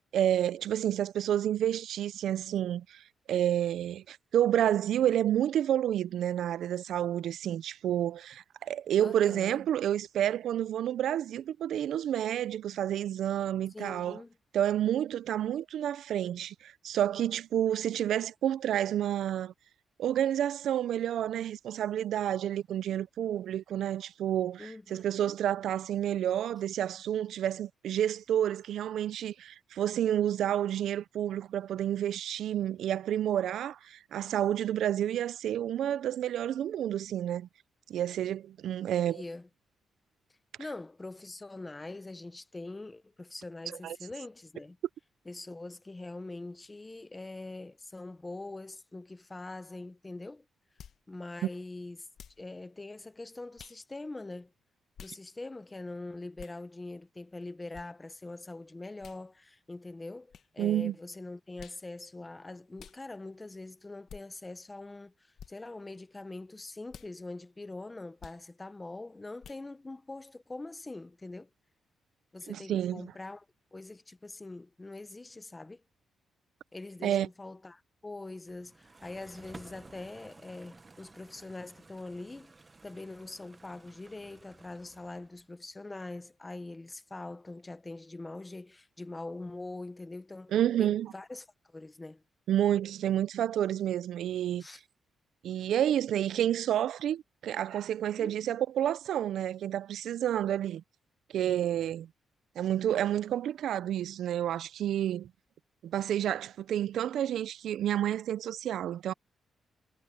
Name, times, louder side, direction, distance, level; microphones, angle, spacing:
voice 1, 0.1-3.0 3.3-14.2 14.5-19.5 20.0-37.5 37.9-39.2 43.8-44.0 60.6-60.9 72.5-73.1 77.0-77.3 90.5-91.1 92.5-94.6 95.4-100.8 101.3-102.1 102.6-105.3 105.8-109.1, right 11 dB, 75° right, 0.4 m, -30 dB
voice 2, 9.0-9.6 13.7-14.4 24.6-25.4 39.1-39.5 40.6-44.8 45.3-50.4 51.1-52.1 52.4-54.5 55.0-65.1 65.5-71.5 72.3-73.5 73.7-75.8 76.7-82.5 82.8-92.2 94.6-94.8 98.2-98.5, left 2 dB, 15° left, 0.7 m, -43 dB
sound 1, 50.8-51.0 52.2-52.5 53.6-53.8 55.0-55.2 56.4-56.6 57.7-57.9 59.0-59.2 60.3-60.5 61.6-61.8 62.8-63.0 64.1-64.2 65.4-65.5 66.9-67.1 68.2-68.4 69.4-69.6, left 8 dB, 60° left, 1.4 m, -50 dB
sound 2, 78.5-85.5, right 3 dB, 20° right, 1.0 m, -55 dB
wide cardioid pair, 165°, 0 cm